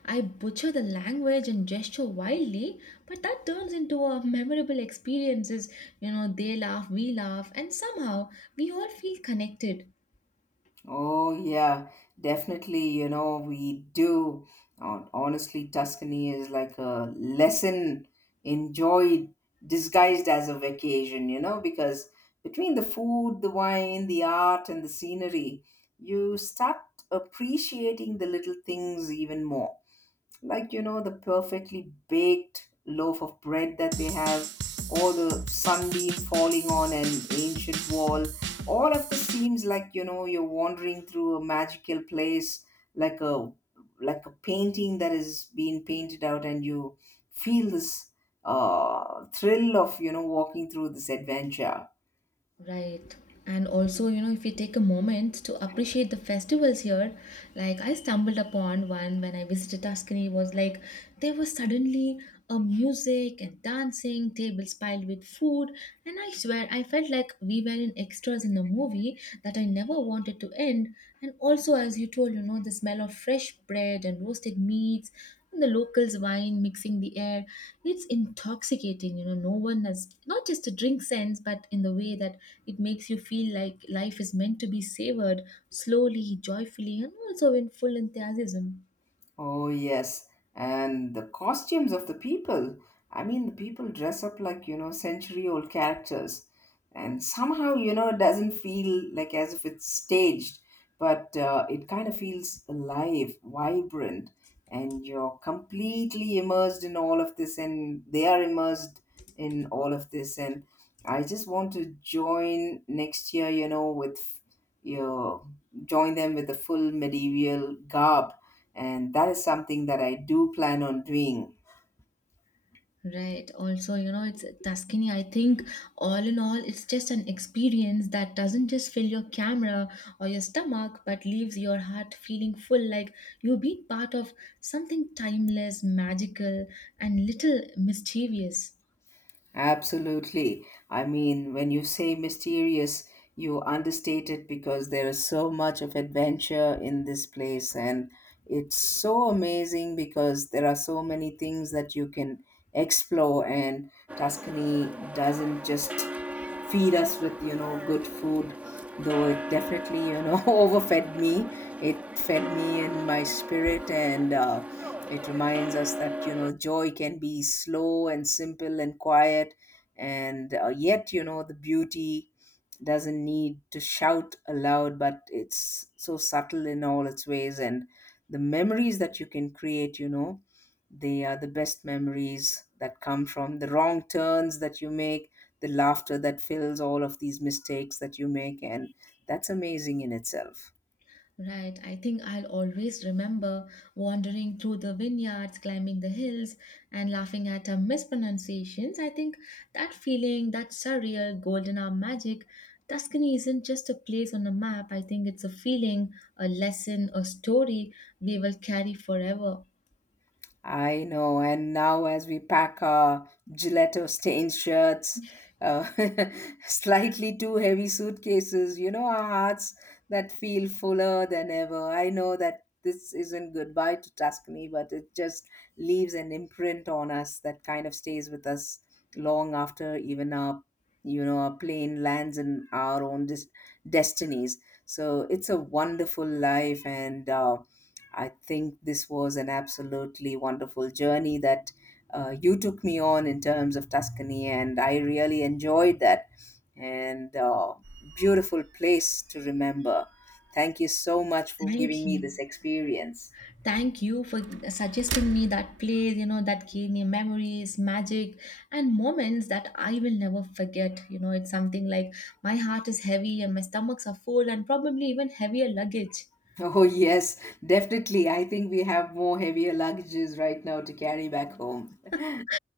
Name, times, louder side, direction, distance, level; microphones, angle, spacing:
voice 1, 0.0-9.9 52.6-88.8 123.0-138.7 191.4-209.6 215.2-215.3 251.6-252.4 253.3-266.2 272.1-272.6, left 2 dB, 45° left, 2.7 m, -29 dB
voice 2, 10.8-14.5 14.8-18.0 18.4-19.3 19.6-22.1 22.4-25.6 26.0-26.9 27.1-29.8 30.4-34.5 34.9-42.6 43.0-43.5 44.0-48.0 48.4-51.9 89.4-90.2 90.6-92.8 93.1-96.4 96.9-100.6 101.0-104.3 104.7-108.9 109.4-110.6 111.0-114.2 114.8-118.4 118.8-121.5 139.5-152.4 152.7-153.9 154.2-156.1 156.7-172.2 172.8-180.4 180.9-185.3 185.6-188.9 189.3-190.7 210.6-222.6 222.8-228.8 229.1-230.6 231.0-234.6 234.9-237.6 238.0-253.3 266.6-272.5, left 1 dB, 15° left, 2.1 m, -28 dB
sound 1, 33.9-39.5, right 6 dB, 70° right, 0.9 m, -34 dB
sound 2, 154.1-166.5, equal, 10° right, 1.9 m, -37 dB
sound 3, 247.8-256.8, right 4 dB, 90° right, 2.2 m, -43 dB
head